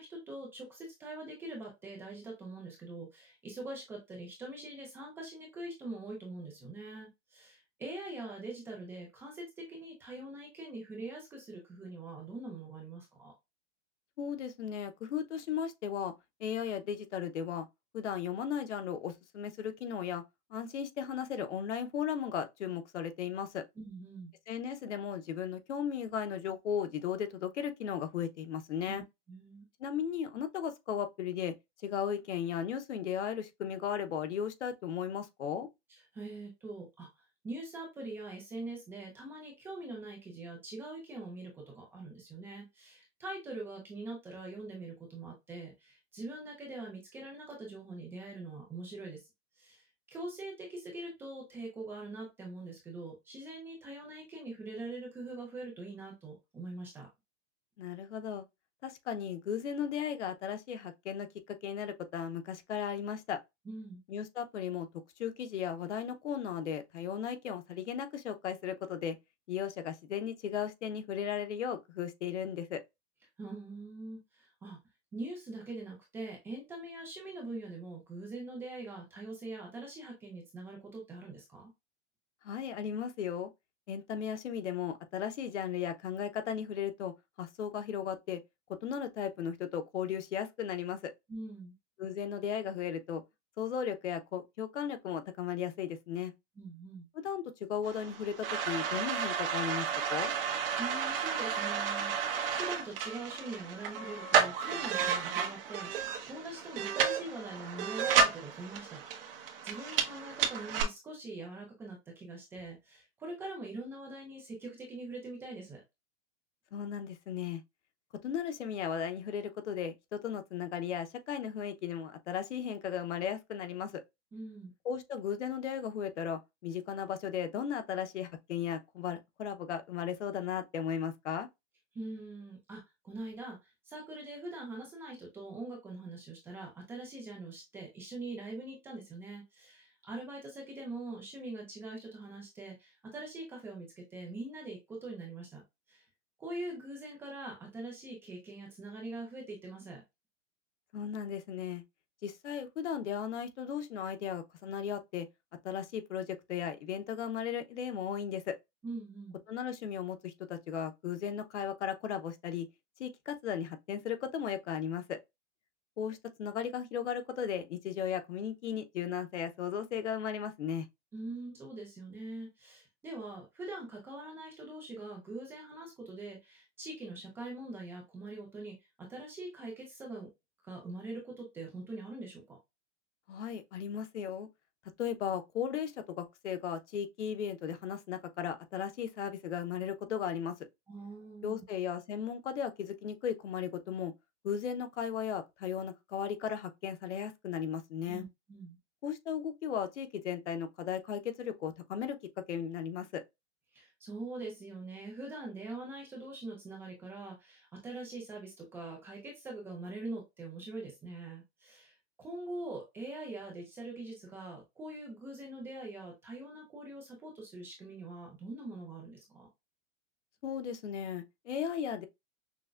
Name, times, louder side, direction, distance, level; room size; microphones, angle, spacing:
voice 1, 0.0-13.3 23.8-24.3 28.9-29.0 29.3-29.7 35.9-37.1 37.4-49.2 49.6-57.1 63.7-64.0 73.4-74.8 75.1-81.7 91.3-91.7 96.6-97.1 100.8-115.8 124.3-124.7 131.9-145.6 145.9-146.0 146.4-150.0 158.8-159.4 171.1-180.3 180.6-182.6 190.9-191.6 198.1-198.8 203.7-219.5, right 2 dB, 5° right, 0.5 m, -43 dB
voice 2, 14.2-16.1 16.4-17.7 17.9-20.2 20.5-23.6 24.5-29.0 29.8-31.5 31.8-35.7 57.8-58.5 58.8-63.4 64.1-64.9 65.2-69.2 69.5-72.8 82.4-83.5 83.9-87.1 87.4-88.4 88.8-91.1 92.0-93.2 93.6-96.3 97.2-100.3 116.7-117.6 118.2-124.0 124.8-131.5 150.9-151.8 152.2-155.3 155.6-158.6 159.5-162.7 163.0-165.2 166.0-170.9 183.3-184.5 185.0-190.5 191.4-194.1 194.4-198.2 199.0-202.2 202.5-203.2 220.4-222.0, left 8 dB, 85° left, 0.9 m, -36 dB
sound 1, 97.9-110.8, right 7 dB, 50° right, 1.0 m, -32 dB
6.0 x 2.2 x 2.4 m
supercardioid pair, 165°, 35 cm